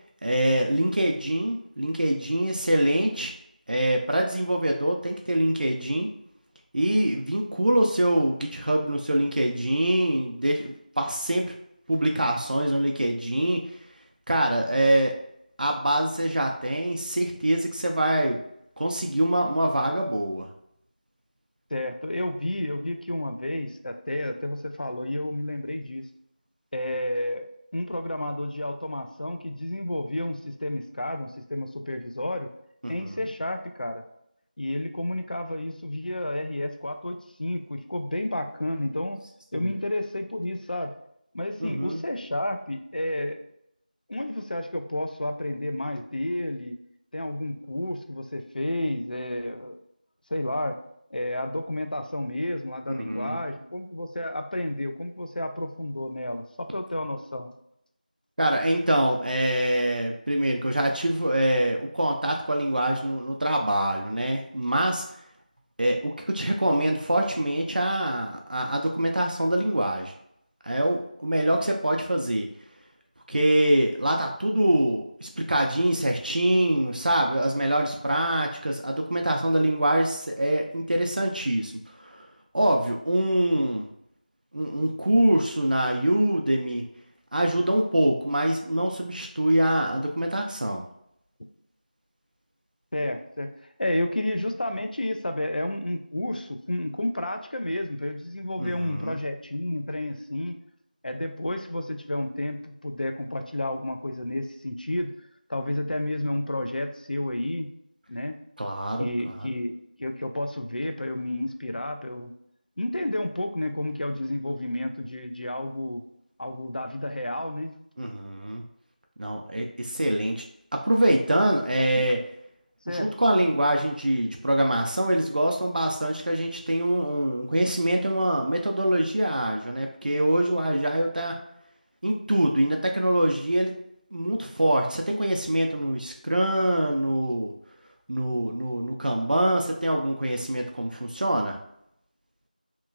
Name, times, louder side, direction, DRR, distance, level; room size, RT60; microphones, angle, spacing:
voice 1, 0.2-3.3 3.7-6.1 6.7-11.5 11.9-13.6 14.3-15.1 15.6-18.4 18.8-20.5 32.8-33.3 39.5-39.7 41.6-42.0 52.9-53.4 58.4-65.0 65.8-70.1 70.6-72.5 73.3-81.7 82.0-82.3 82.5-83.9 84.5-86.9 87.3-90.8 98.6-99.2 108.6-109.3 118.0-118.6 119.2-120.4 120.7-122.2 122.9-131.4 132.0-133.8 134.1-137.5 138.1-141.6, right 1 dB, 70° right, 2 dB, 0.4 m, -24 dB
voice 2, 21.7-26.0 26.7-27.5 27.7-32.5 32.9-34.0 34.6-39.2 39.5-40.9 41.3-43.4 44.1-46.8 47.1-49.8 50.3-50.8 51.1-57.5 92.9-93.5 93.8-100.6 101.0-105.1 105.5-107.7 108.1-108.4 109.0-109.7 110.0-112.3 112.8-116.0 116.4-117.8 122.0-122.1 122.9-123.1, left 1 dB, 70° left, 6 dB, 0.3 m, -31 dB
2.9 x 2.2 x 2.4 m, 0.75 s
figure-of-eight pair, 180°, 5 cm